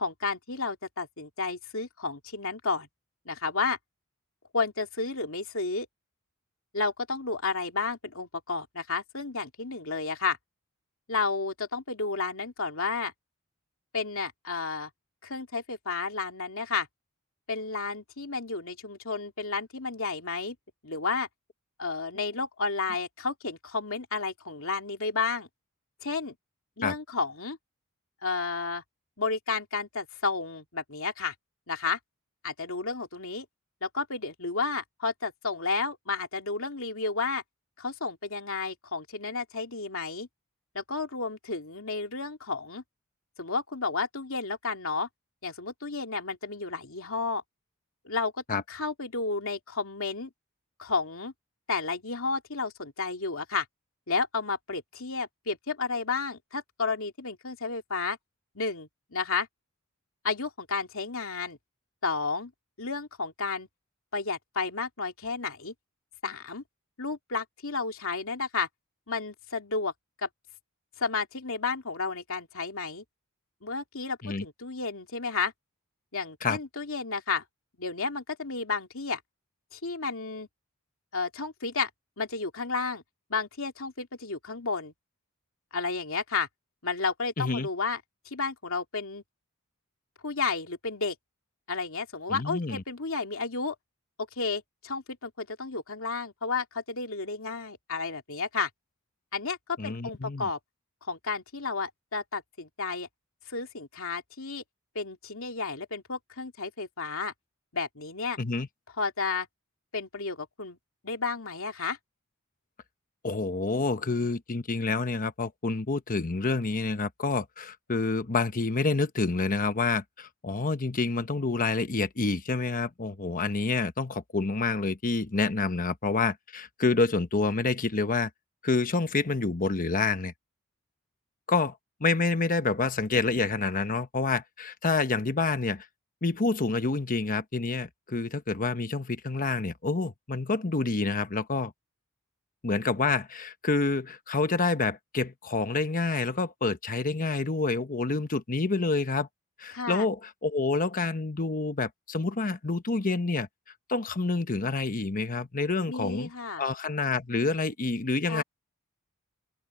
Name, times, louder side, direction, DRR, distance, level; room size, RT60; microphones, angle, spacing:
voice 1, 0.0-2.9 3.2-3.8 4.5-5.9 6.7-10.4 11.1-13.1 13.9-14.9 15.2-16.9 17.5-20.6 20.8-21.3 21.8-25.5 26.0-26.4 26.8-27.6 28.2-28.8 29.2-31.3 31.7-32.0 32.4-33.5 33.8-37.4 37.8-40.3 40.7-42.8 43.4-45.1 45.4-47.4 48.0-50.3 50.8-51.3 51.7-53.7 54.1-58.2 58.5-59.5 60.2-61.6 62.0-62.5 62.8-63.7 64.1-65.7 66.2-66.6 67.0-68.7 69.1-69.9 70.2-70.3 71.0-73.0 73.6-75.5 76.1-77.4 77.8-79.2 79.7-80.5 81.1-81.9 82.2-83.0 83.3-84.9 85.7-86.5 86.8-89.2 90.2-91.1 91.7-93.8 94.4-98.7 99.3-99.6 99.8-100.6 101.1-103.1 103.5-104.6 104.9-107.3 107.7-108.4 109.0-109.5 109.9-110.8 111.0-112.0 149.7-150.1 155.9-156.6 158.3-158.4, left 4 dB, 65° left, 3.0 m, -32 dB
voice 2, 87.4-87.7 92.3-92.8 99.8-100.5 108.4-108.7 113.2-128.3 128.6-130.3 131.5-131.8 132.0-135.9 136.2-141.7 142.6-149.3 149.6-153.5 153.9-156.3 156.6-158.4, left 3 dB, 40° left, 1.0 m, -28 dB
open air
head